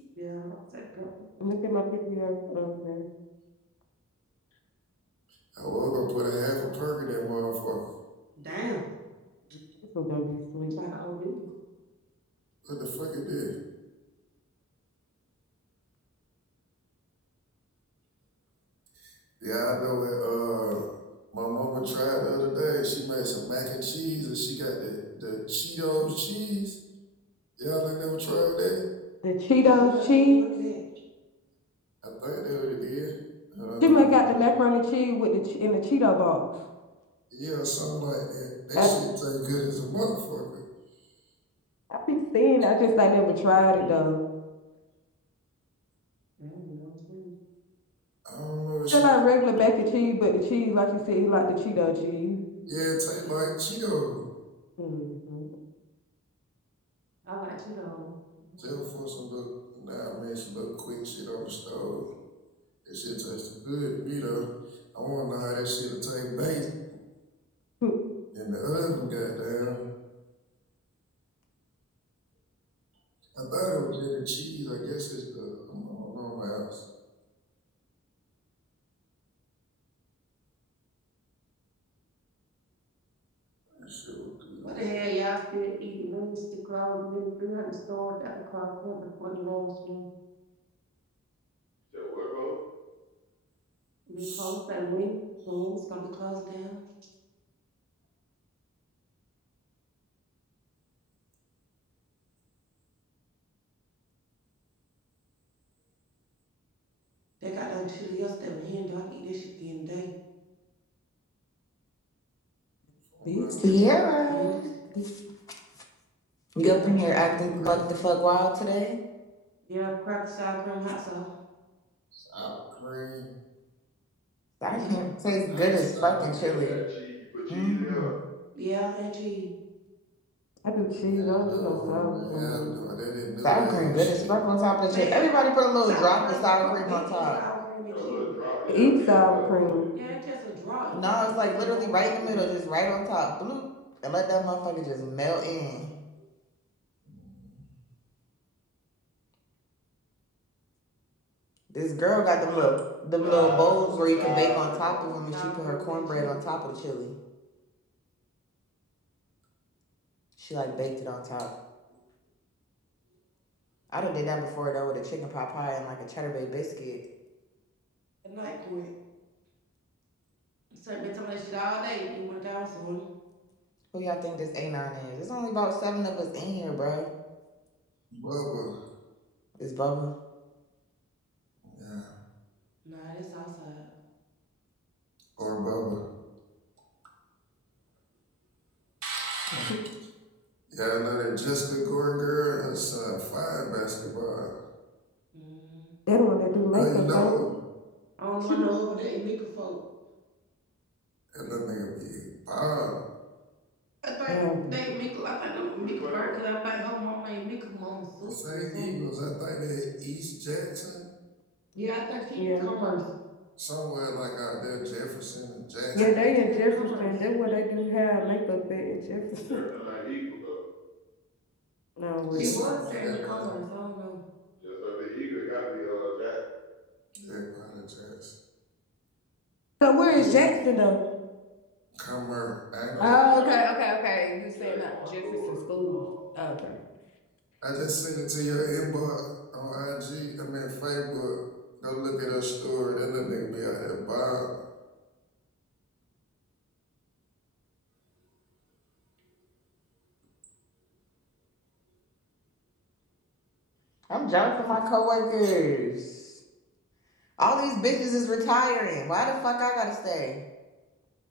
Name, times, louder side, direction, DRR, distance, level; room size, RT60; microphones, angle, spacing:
voice 1, 0.2-1.3 8.4-8.8 10.7-11.5 29.8-30.8 46.4-47.3 57.2-58.2 58.5-58.8 84.6-90.1 94.1-95.2 95.5-96.8 107.4-110.1 114.3-114.6 116.6-117.1 119.7-121.3 124.7-125.1 128.5-129.5 134.9-135.4 135.9-138.3 139.9-142.4 155.3-156.4 168.2-168.9 170.7-173.0 182.8-183.9 195.3-195.9 198.2-199.8 204.0-204.4 204.6-209.0 211.8-213.0 215.9-217.1 222.4-224.2, right 1 dB, 45° right, -2 dB, 0.7 m, -34 dB
voice 2, 1.4-3.0 9.9-10.8 29.2-30.5 33.8-36.4 38.8-38.9 41.9-44.2 48.9-52.4 54.8-55.5 67.8-67.9 113.2-113.5 114.9-115.1 130.6-132.7 138.7-139.9 189.5-189.8 196.1-197.4 204.3-204.8 212.4-212.7 215.9-216.7 217.0-219.6 222.0-222.6 229.8-231.0 233.0-236.0 236.4-236.8, left 2 dB, 85° left, 4 dB, 0.5 m, -24 dB
voice 3, 5.5-7.8 12.6-13.6 19.0-19.1 19.4-20.8 21.3-26.8 27.6-28.8 32.0-33.2 33.5-34.1 34.3-34.4 37.3-40.6 48.2-49.1 52.7-54.3 58.6-59.5 59.7-62.1 62.9-64.5 64.9-66.7 68.3-69.8 73.3-76.8 83.7-84.8 94.2-94.6 113.1-113.6 117.3-118.2 122.1-123.3 125.5-126.3 131.1-134.3 146.1-146.2 147.1-147.6 178.1-178.8 181.6-182.1 185.4-186.0 189.0-189.7 190.7-194.5 196.7-197.5 201.3-202.9 208.2-211.1 213.6-216.2 222.3-223.5 227.1-228.3 230.2-230.3 231.9-233.0 237.6-241.4 241.8-244.6, right 1 dB, 80° right, 0 dB, 0.9 m, -32 dB
voice 4, 29.9-30.3 91.9-92.6 126.3-128.1 136.1-136.3 137.9-140.1 153.2-153.7 154.1-155.2 196.5-196.9 205.8-206.3 219.5-220.6 224.6-226.4 232.9-233.7 234.5-236.4, equal, 40° left, -13 dB, 1.5 m, -33 dB
voice 5, 113.6-114.7 116.6-119.0 124.6-126.8 127.5-128.1 133.4-137.4 140.9-143.7 144.0-146.0 151.7-152.8 153.0-157.2 160.4-161.5 163.9-167.0 173.9-177.1 179.6-180.1 254.1-256.3 257.4-260.4, equal, 15° left, 2 dB, 0.4 m, -26 dB
4.4 x 2.4 x 3.7 m, 1.2 s
head